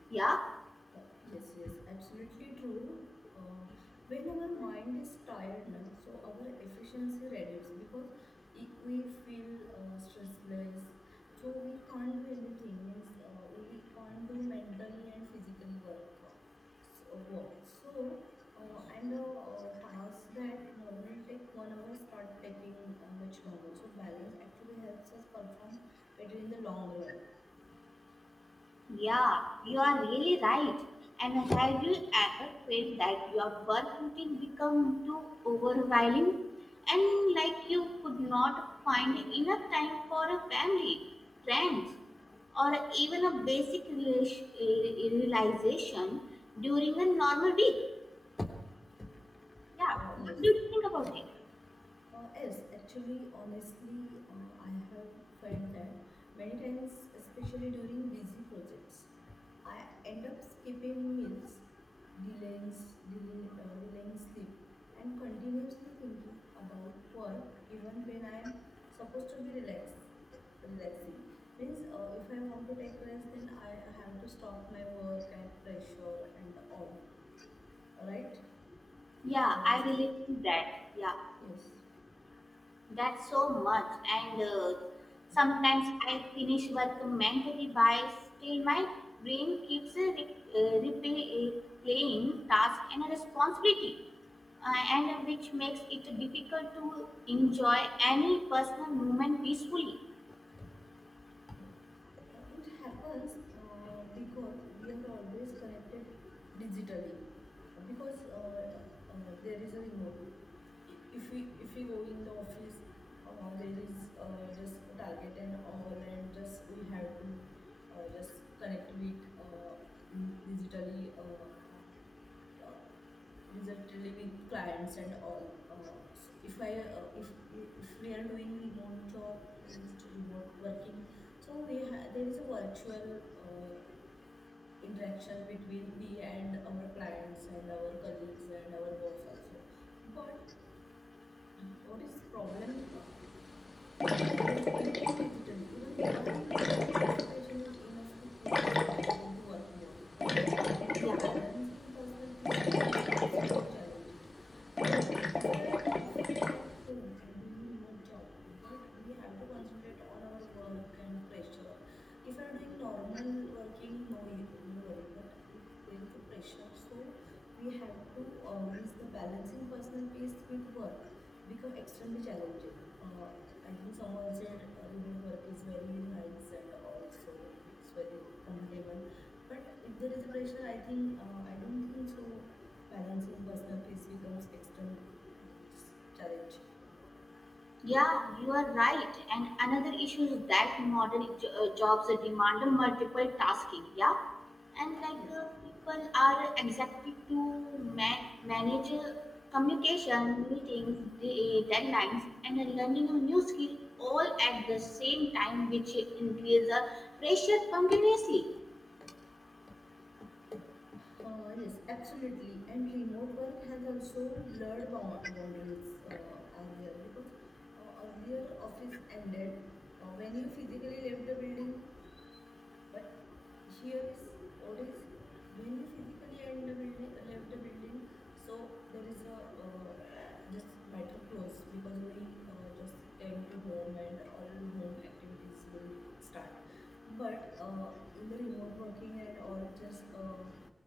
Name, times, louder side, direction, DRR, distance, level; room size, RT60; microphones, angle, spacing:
voice 1, 0.1-0.4 29.0-30.7 31.2-36.3 36.9-38.6 38.9-41.0 41.5-41.8 42.6-46.2 46.6-47.7 49.8-50.0 50.4-51.1 79.2-80.7 81.0-81.2 83.0-84.8 85.4-88.1 88.4-88.9 89.2-90.2 90.5-91.5 91.8-93.9 94.6-96.9 97.3-99.9 151.0-151.1 187.8-193.6 194.0-194.2 194.8-195.5 195.9-196.9 197.3-199.2 199.5-202.2 202.4-203.7 204.0-206.9 207.2-208.4, left 2 dB, 30° left, 5 dB, 3.2 m, -31 dB
voice 2, 0.9-16.4 16.9-18.3 18.5-27.2 36.7-36.8 48.5-48.6 49.6-50.6 52.1-59.1 59.6-61.6 62.1-64.6 64.9-69.9 70.6-77.1 77.9-78.4 79.5-79.9 81.4-81.8 85.3-85.5 101.6-101.8 102.3-106.2 106.5-107.3 107.7-110.3 110.9-117.5 117.9-119.8 120.1-121.9 122.6-122.8 123.5-133.9 134.8-140.4 141.6-143.1 144.4-182.5 182.9-185.1 185.3-186.7 195.1-195.5 200.0-200.1 204.8-204.9 211.0-217.5 217.8-219.7 220.0-222.0 222.9-223.2 223.7-224.3 224.6-225.0 225.5-236.0 236.3-240.6, left 2 dB, 75° left, 5 dB, 4.6 m, -45 dB
sound 1, 142.6-142.7 144.0-145.5 146.0-147.8 148.5-149.2 150.2-151.5 151.8-151.9 152.5-153.9 154.3-154.4 154.8-156.6, left 3 dB, 45° left, 1.7 m, -33 dB
24.5 x 22.0 x 4.8 m, 0.88 s
wide cardioid pair, 110°, 0 cm